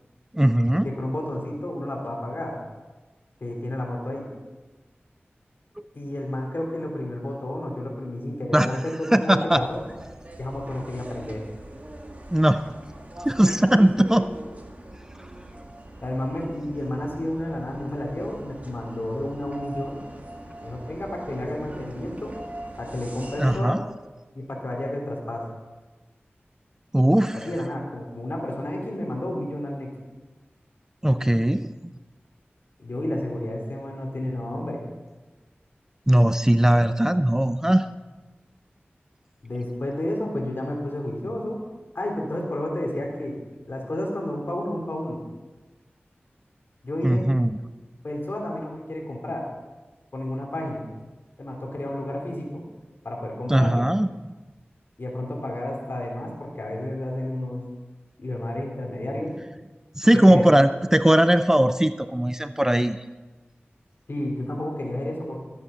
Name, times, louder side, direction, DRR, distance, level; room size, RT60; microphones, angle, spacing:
voice 1, 0.3-0.9 5.8-5.9 8.5-8.8 9.1-9.7 12.3-12.7 13.2-14.3 23.4-23.8 26.9-27.4 31.0-31.7 36.1-37.9 47.0-47.6 53.5-54.1 60.0-63.0, right 1 dB, 15° right, 11 dB, 0.5 m, -19 dB
voice 2, 0.8-2.6 3.4-4.3 5.9-8.9 9.2-9.8 10.4-11.4 16.0-20.0 20.6-22.3 22.8-23.8 24.3-25.5 27.3-29.9 32.8-34.8 39.4-41.6 41.9-43.3 43.7-45.2 46.8-47.3 48.0-49.5 50.1-50.9 51.4-52.6 53.0-53.8 55.0-57.6 58.2-59.3 60.3-60.4 64.1-65.5, left 1 dB, 60° left, 0 dB, 3.2 m, -31 dB
sound 1, 9.5-23.6, right 1 dB, 40° right, 1.8 m, -41 dB
13.0 x 9.6 x 5.5 m, 1.2 s
wide cardioid pair, 50°, 4 cm